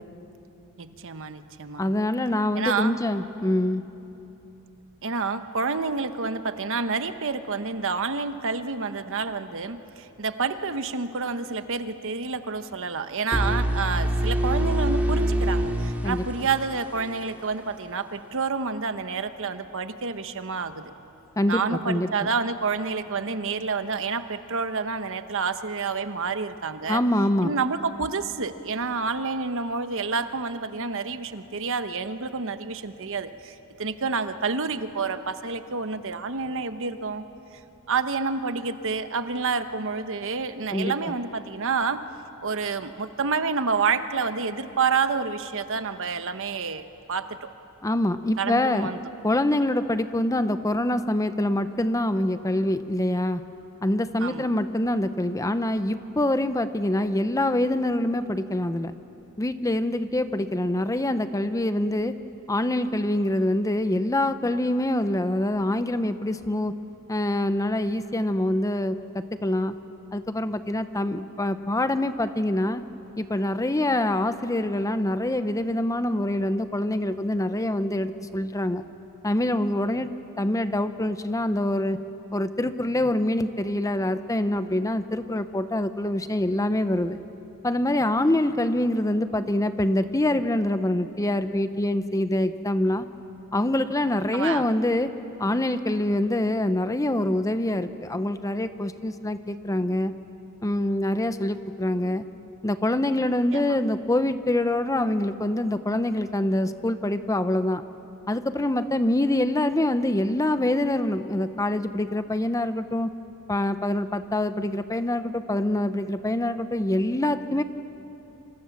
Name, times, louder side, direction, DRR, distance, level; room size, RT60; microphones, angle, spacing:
voice 1, 0.8-1.8 2.6-3.0 5.0-20.8 21.5-27.0 27.4-37.2 37.9-42.0 42.4-47.5 48.4-49.0 54.2-54.5 94.3-94.7 103.5-103.8, right 4 dB, 60° right, 10 dB, 1.1 m, -28 dB
voice 2, 1.8-3.8 16.0-16.2 21.4-22.3 26.9-27.5 40.7-41.1 47.8-48.9 49.2-53.4 53.8-58.9 59.4-62.1 62.5-66.7 67.1-69.0 69.4-69.7 70.1-72.8 73.2-78.8 79.2-80.1 80.4-82.0 82.3-87.2 87.6-93.1 93.5-95.1 95.4-100.1 100.6-102.3 102.6-107.8 108.3-113.1 113.5-117.6, left 1 dB, 15° left, 11 dB, 0.7 m, -25 dB
sound 1, 13.3-17.2, equal, 5° right, 2.2 m, -25 dB
26.5 x 26.0 x 7.3 m, 3.0 s
head